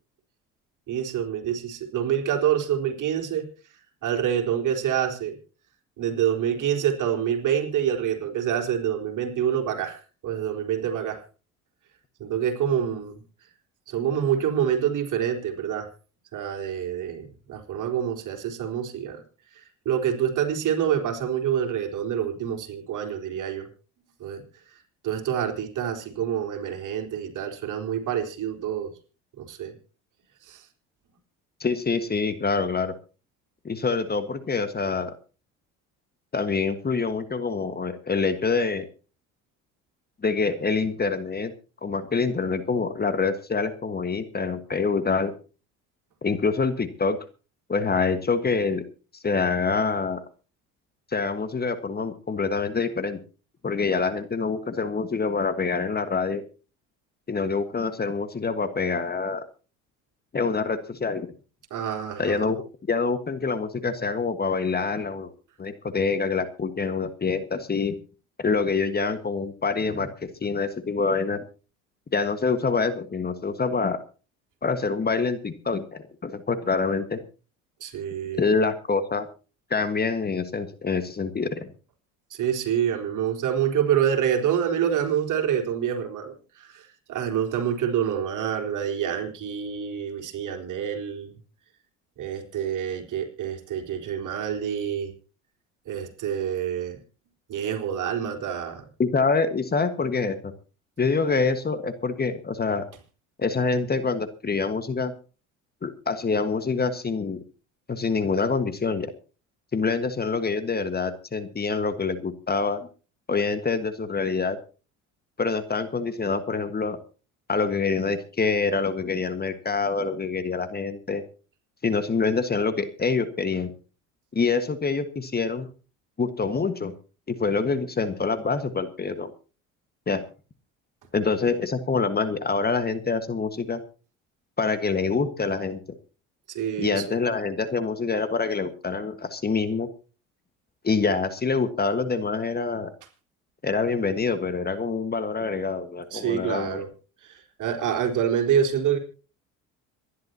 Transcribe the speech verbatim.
quince, dos mil dieciséis, dos mil catorce, dos mil quince, al reggaetón que se hace desde dos mil quince hasta dos mil veinte y el reggaetón que se hace desde dos mil veintiuno para acá, o desde dos mil veinte para acá. Siento que es como, son como muchos momentos diferentes, ¿verdad? O sea, de, de la forma como se hace esa música. Lo que tú estás diciendo me pasa mucho con el reggaetón de los últimos cinco años, diría yo. Entonces, todos estos artistas así como emergentes y tal, suenan muy parecidos todos, no sé. Sí, sí, sí, claro, claro. Y sobre todo porque, o sea, también influyó mucho como el hecho de, de que el internet, o más que el internet, como las redes sociales como Instagram, Facebook y tal, e incluso el TikTok, pues ha hecho que se haga, se haga música de forma completamente diferente. Porque ya la gente no busca hacer música para pegar en la radio, sino que buscan hacer música para pegar en una red social. O sea, ya Ajá. no, ya no buscan que la música sea como para bailarla en una discoteca, que la escuchen en una fiesta, así, en lo que ellos llaman como un party de marquesina, ese tipo de vainas. Ya no se usa para eso, sino se usa para, para hacer un baile en TikTok. Entonces, pues claramente Sí. las cosas cambian en ese, en ese sentido ya. Sí, sí, a mí me gusta mucho, pero de reggaetón, a mí lo que más me gusta es el reggaetón viejo, hermano. A mí me gusta mucho el Don Omar, Daddy Yankee, Wisin y Yandel, este, Ye- este, Checho y Maldi, este, Ñejo, Dálmata. ¿Y sabes, y sabes por qué es eso? Yo digo que eso es porque, o sea, esa gente cuando escribía música, hacía música sin, pues, sin ninguna condición ya. Simplemente hacían lo que ellos de verdad sentían, lo que les gustaba, obviamente desde su realidad, pero no estaban condicionados, por ejemplo, a lo que quería una disquera, a lo que quería el mercado, a lo que quería la gente, sino simplemente hacían lo que ellos querían. Y eso que ellos quisieron gustó mucho y fue lo que sentó las bases para el reggaetón. Ya. Entonces, esa es como la magia. Ahora la gente hace música para que le guste a la gente. Sí, Y eso. antes la gente hacía música era para que le gustaran a sí mismo. Y ya si le gustaban los demás era, era bienvenido, pero era como un valor agregado, ¿verdad? Como Sí, una... claro. A- a- actualmente yo siento que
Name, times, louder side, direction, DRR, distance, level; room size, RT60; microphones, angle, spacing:
voice 1, 0.9-3.5 4.0-5.4 6.0-11.2 12.2-13.2 13.9-15.9 16.3-19.2 19.5-23.7 24.2-24.4 25.0-28.9 29.4-29.7 30.4-30.7 61.7-62.5 77.8-78.4 82.3-91.3 92.2-95.1 95.9-97.0 97.5-98.8 136.5-137.0 146.1-146.9 147.2-149.0, right 9 dB, 55° right, 2 dB, 4.0 m, -27 dB
voice 2, 31.6-32.9 33.6-35.1 36.3-38.9 40.2-41.5 41.8-45.3 46.2-47.2 47.7-48.8 49.2-50.2 51.1-53.2 53.6-56.4 57.3-59.4 60.3-61.3 62.2-62.6 62.9-65.3 65.6-67.9 68.4-71.4 72.1-74.0 74.6-77.2 78.3-79.3 79.7-81.7 99.0-100.5 101.0-102.9 103.4-105.1 105.8-107.4 107.9-109.1 109.7-112.9 113.3-114.6 115.4-117.0 117.5-121.2 121.8-123.7 124.3-125.7 126.2-126.9 127.3-129.3 130.1-130.2 131.1-133.8 134.6-135.8 136.8-139.9 140.8-142.9 143.6-146.8, left 4 dB, 25° left, 10 dB, 1.6 m, -26 dB
26.5 x 11.5 x 2.9 m, 0.34 s
hypercardioid pair, 70°, 37 cm